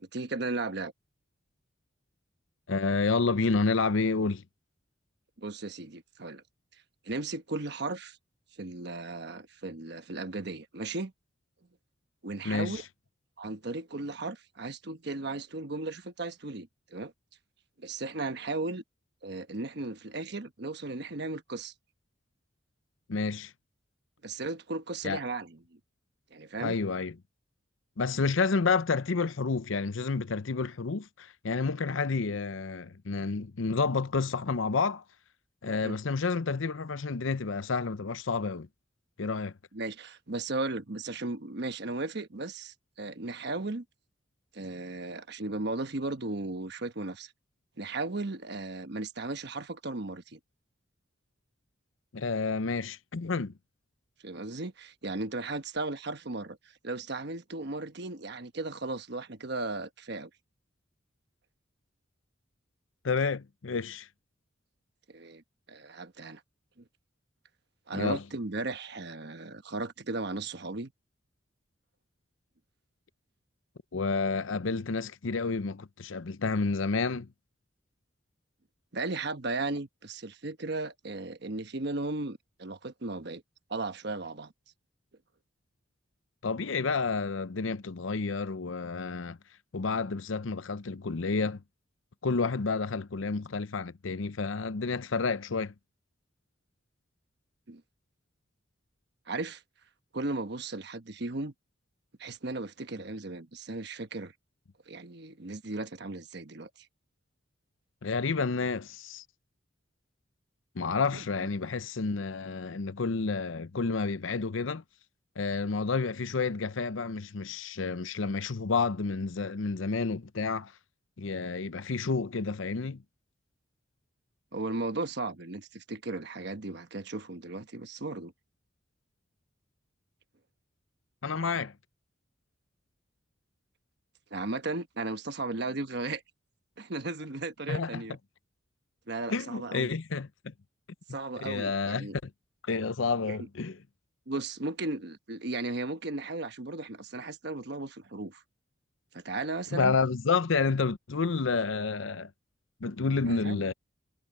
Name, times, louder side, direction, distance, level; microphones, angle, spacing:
voice 1, 0.1-0.9 5.4-6.4 7.0-8.2 8.6-11.1 12.2-12.8 13.4-17.1 17.8-18.8 19.2-21.7 24.2-25.8 26.3-26.8 35.8-36.0 39.7-43.8 44.5-47.3 47.8-50.4 54.2-56.6 56.8-60.3 65.1-65.4 65.7-66.4 67.9-70.9 78.9-83.4 83.7-84.5 97.7-97.8 99.3-99.6 100.1-101.5 102.2-104.3 104.9-106.9 111.1-111.2 124.5-128.3 134.3-136.2 136.8-138.2 139.1-139.9 141.1-142.2 143.3-143.4 144.3-148.4 149.1-149.9 153.3-153.7, right 2 dB, 60° right, 1.2 m, -36 dB
voice 2, 2.7-4.4 12.4-12.8 23.1-23.5 25.0-25.2 26.6-27.1 28.0-35.0 35.6-38.7 39.2-39.5 52.1-53.5 63.0-64.1 67.9-68.2 73.9-77.3 86.4-89.4 89.7-91.6 92.2-95.7 108.0-109.2 110.7-114.8 115.4-120.7 121.2-123.0 131.2-131.7 137.7-138.0 139.3-140.5 141.4-142.3 142.7-143.8 149.7-152.3 152.8-153.7, left 4 dB, 80° left, 0.7 m, -30 dB
head